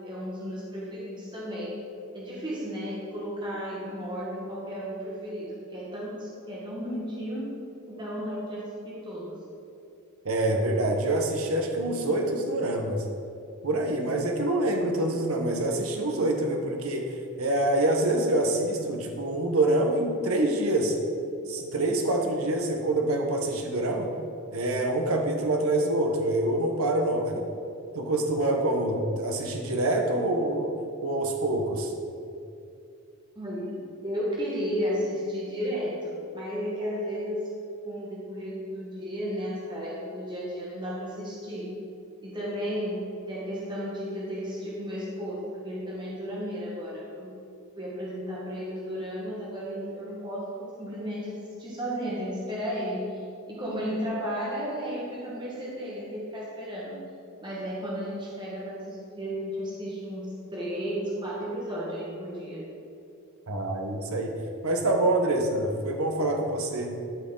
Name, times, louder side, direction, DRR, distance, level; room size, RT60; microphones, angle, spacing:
voice 1, 0.0-1.8 2.1-7.5 7.9-9.4 33.3-37.5 37.8-41.7 42.2-47.3 47.8-57.0 57.4-62.7, equal, 20° right, -6 dB, 1.4 m, -34 dB
voice 2, 10.2-13.0 13.6-17.1 17.4-21.0 21.5-24.1 24.5-27.4 27.9-30.7 31.0-31.9 63.5-64.3 64.6-66.9, right 1 dB, 75° right, 2 dB, 1.1 m, -26 dB
12.5 x 6.3 x 3.8 m, 2.6 s
head